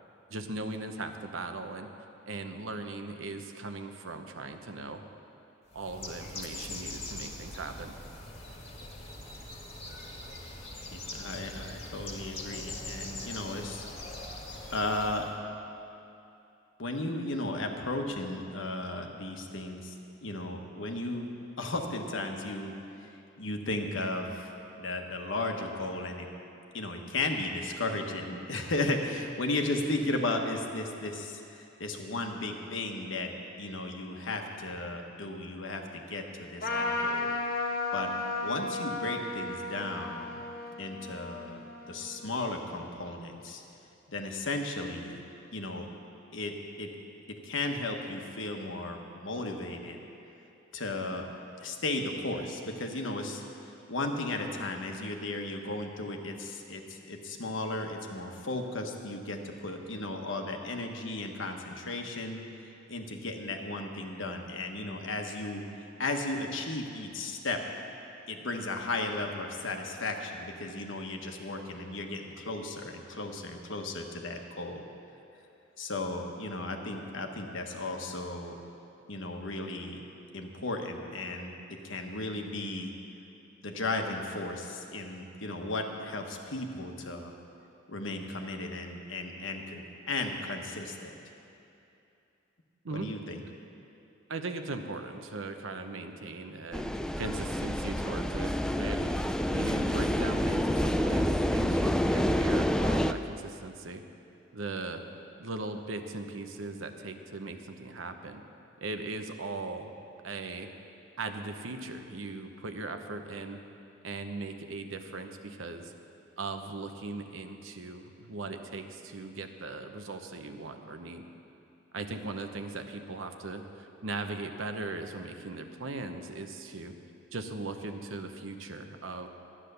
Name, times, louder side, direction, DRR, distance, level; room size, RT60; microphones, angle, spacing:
voice 1, 0.3-1.9 2.3-5.0 5.7-8.0 92.8-93.1 94.3-99.1 99.5-104.0 104.5-105.0 105.4-108.4 108.8-109.9 110.2-110.7 111.2-113.6 114.0-115.9 116.4-121.2 121.9-126.9 127.3-129.3, right 3 dB, 80° right, 6 dB, 0.9 m, -39 dB
Bird, 5.7-15.4, left 2 dB, 30° left, 1.6 m, -42 dB
voice 2, 10.9-13.8 14.7-15.3 16.8-19.9 20.2-21.3 21.6-22.7 23.0-24.5 24.8-26.3 26.7-33.3 33.6-37.3 37.9-38.1 38.4-40.4 40.8-43.6 44.1-45.2 45.5-45.9 46.3-46.5 46.8-46.9 47.4-50.0 50.7-51.2 51.6-53.4 53.9-62.4 62.9-67.6 68.3-74.8 75.8-78.6 79.1-80.0 80.3-81.5 81.8-82.9 83.6-87.3 87.9-91.2 92.9-93.4, left 2 dB, 75° left, 3 dB, 1.3 m, -35 dB
Trumpet, 36.6-42.4, left 3 dB, 50° left, 1.3 m, -34 dB
sound 1, 96.7-103.1, equal, 5° left, 0.3 m, -28 dB
12.5 x 9.9 x 6.8 m, 2.8 s
head